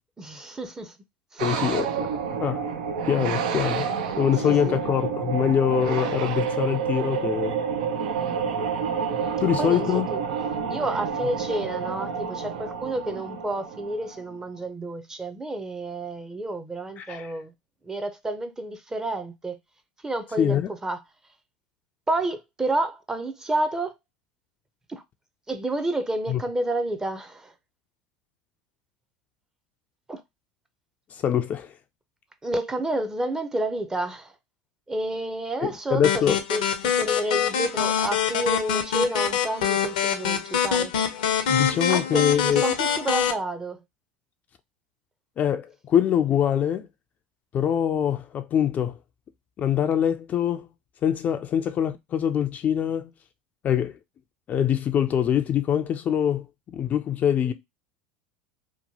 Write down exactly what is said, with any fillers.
Sì, sì. Ah, chiaro, chiaro. Non me ne sono neanche accorto. Meglio raddrizzare il tiro che... Tu di Poi non so tu, solito? io a fine cena, no? Tipo c'è qualcuno che non può finire se non mangia il dolce. A me, eh, io veramente ero, mi era totalmente indifferente fino a un po' di Sì, tempo eh? fa. Poi però ho iniziato e devo dire che mi è cambiata la vita. Salute. Mi è cambiata totalmente la vita. E Sì. adesso non so Adesso... se, se- se tornerei indietro a finire una cena o un pranzo senza i dolci, sai? Diciamo Anche perché mi sta che tutti per salato. è quello uguale, però appunto andare a letto senza, senza quella cosa dolcina è, è difficoltoso. Io ti dico anche solo due cucchiai di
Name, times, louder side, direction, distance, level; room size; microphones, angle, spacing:
voice 1, 0.2-1.0 1.3-1.7 4.5-4.8 9.6-10.2 10.7-17.5 17.8-19.6 20.0-21.0 22.1-24.0 24.9-25.0 25.5-27.5 30.1-30.2 32.4-34.3 34.9-40.9 41.9-43.8, right 2 dB, 15° right, 0.6 m, -30 dB
voice 2, 1.4-2.7 3.0-3.9 4.2-7.6 9.4-10.1 17.0-17.3 20.4-20.7 26.3-26.4 31.1-31.7 35.6-36.4 41.5-42.6 45.4-46.9 47.5-49.0 49.6-50.7 51.0-53.1 53.6-54.0 54.5-57.5, left 9 dB, 35° left, 0.4 m, -24 dB
sound 1, 1.4-14.4, right 6 dB, 75° right, 0.5 m, -29 dB
sound 2, 36.0-43.3, left 8 dB, 80° left, 0.7 m, -25 dB
3.0 x 2.2 x 2.7 m
hypercardioid pair, 90°, 4 cm